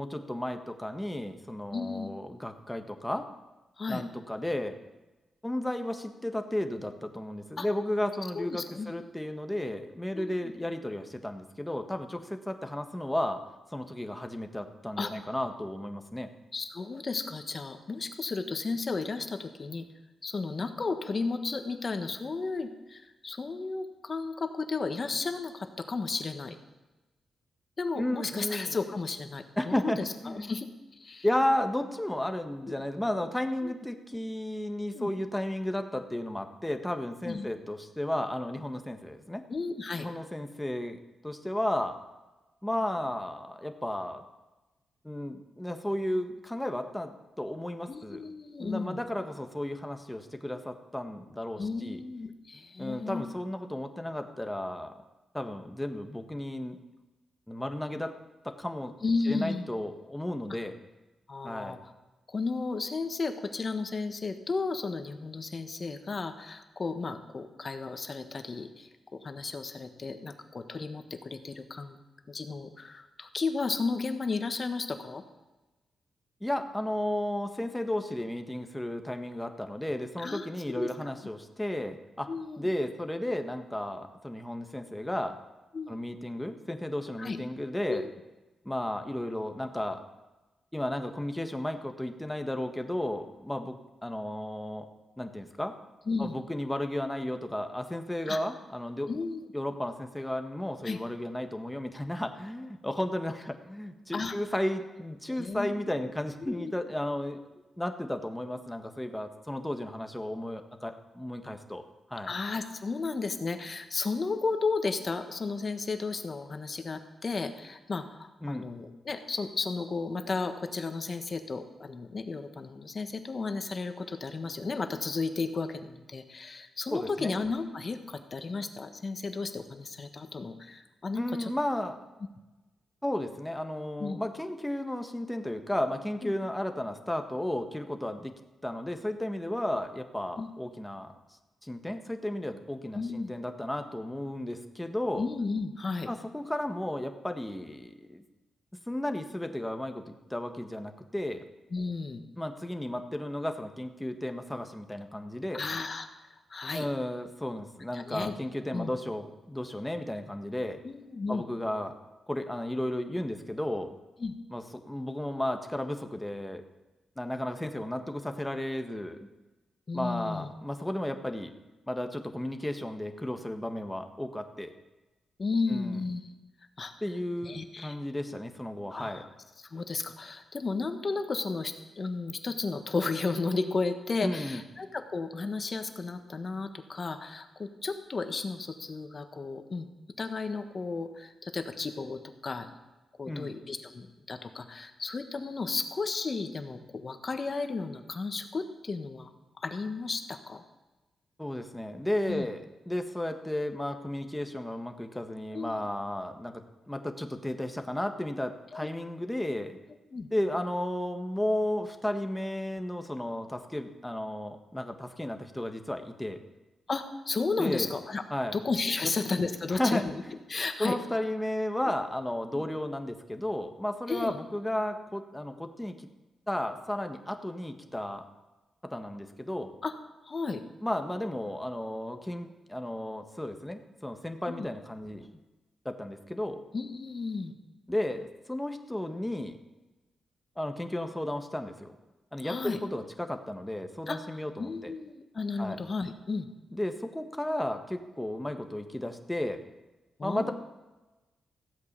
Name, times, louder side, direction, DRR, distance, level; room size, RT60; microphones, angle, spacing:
voice 1, 0.0-3.3 3.9-4.7 5.4-13.4 13.7-16.3 28.0-28.8 29.6-30.5 31.2-39.4 40.0-42.0 42.6-44.2 45.0-48.2 48.6-52.0 52.8-54.9 55.3-56.8 57.5-58.1 58.4-58.9 59.3-60.7 61.4-61.8 76.4-82.3 82.6-85.4 85.9-88.0 88.6-90.0 90.7-93.7 94.0-94.9 95.2-95.8 96.2-99.1 99.5-107.4 107.8-111.8 112.1-112.3 118.4-118.7 126.9-127.3 131.2-132.0 133.0-138.3 138.6-141.1 141.6-145.2 146.1-148.2 148.7-151.4 152.4-155.6 156.7-160.8 161.3-161.9 162.3-163.9 164.5-166.6 167.2-169.3 169.9-171.5 171.9-174.7 175.7-176.1 177.0-179.2 184.2-184.6 193.3-193.5 201.4-209.8 210.3-216.4 217.6-217.9 218.3-218.5 219.0-219.1 219.7-220.4 220.8-226.1 226.5-228.2 228.8-229.8 230.8-235.3 235.8-236.6 237.9-239.6 240.6-241.9 242.3-244.9 245.6-245.8 246.7-249.6 250.2-250.5, left 1 dB, 10° left, 6 dB, 1.5 m, -33 dB
voice 2, 1.7-2.1 3.8-4.0 7.6-7.7 8.3-8.9 10.1-10.5 15.0-15.1 16.5-19.9 20.2-26.6 27.8-29.9 30.3-30.7 31.0-31.2 32.7-32.8 33.6-33.7 34.9-35.1 37.2-37.5 39.5-40.1 47.9-49.0 51.6-53.2 59.0-59.7 61.3-61.8 62.3-72.0 72.3-75.2 80.2-81.1 82.3-82.7 85.7-86.0 87.2-87.4 87.9-88.1 96.1-96.3 98.3-98.4 99.1-99.4 100.8-101.0 104.1-104.3 105.3-105.8 106.4-106.7 112.2-131.5 134.0-134.2 136.2-136.3 140.4-140.5 142.9-143.3 145.2-146.1 151.7-152.2 155.5-156.1 156.5-156.9 157.9-158.3 158.7-158.9 160.8-161.4 164.2-164.3 169.9-170.5 175.4-176.2 176.8-176.9 177.4-177.9 178.9-179.3 179.6-189.9 190.2-192.7 193.2-199.3 199.6-200.6 202.3-202.5 205.5-205.9 208.7-208.9 210.1-210.3 216.9-218.2 218.5-220.2 220.5-221.0 222.5-222.6 224.1-224.4 229.8-229.9 230.3-230.6 234.5-234.7 236.7-237.5 242.4-242.8 244.1-244.2 244.6-246.5 250.2-250.5, left 4 dB, 40° left, 7 dB, 1.4 m, -33 dB
15.5 x 8.3 x 6.8 m, 1.1 s
cardioid pair, 70°, 0 cm